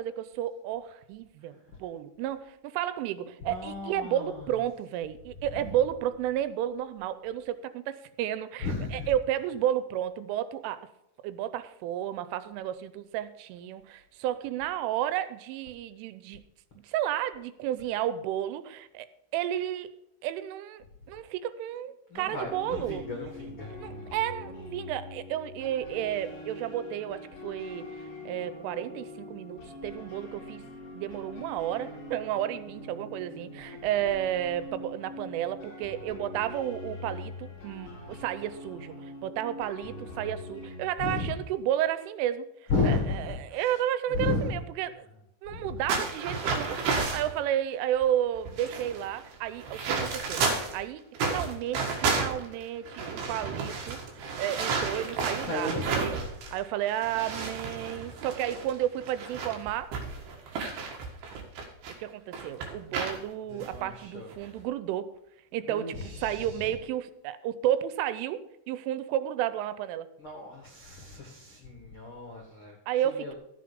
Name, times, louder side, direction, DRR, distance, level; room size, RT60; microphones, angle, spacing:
voice 1, 0.0-10.9 11.2-16.4 16.8-19.1 19.3-19.9 20.2-23.1 23.8-27.9 28.3-30.7 30.9-42.5 42.8-45.1 45.4-50.4 50.7-54.0 54.4-56.2 56.5-59.9 62.0-65.1 65.5-70.1 72.9-73.3, right 11 dB, 90° right, 14 dB, 3.3 m, -32 dB
voice 2, 3.5-4.4 8.6-9.1 22.1-23.7 41.0-41.3 42.7-43.6 44.1-44.5 45.5-45.7 55.4-56.2 63.5-64.3 65.7-66.7 70.2-72.7 73.2-73.3, left 3 dB, 85° left, 1 dB, 1.1 m, -33 dB
sound 1, 22.4-40.8, left 1 dB, 50° left, 3.3 m, -43 dB
sound 2, 45.9-47.3 48.0-48.1 48.4-50.8 51.1-56.6 56.9-61.9 62.3-63.2 63.6-63.8 64.3-64.6, right 4 dB, 60° right, 3.4 m, -32 dB
13.5 x 7.7 x 5.2 m, 0.83 s
omnidirectional pair, 5.6 m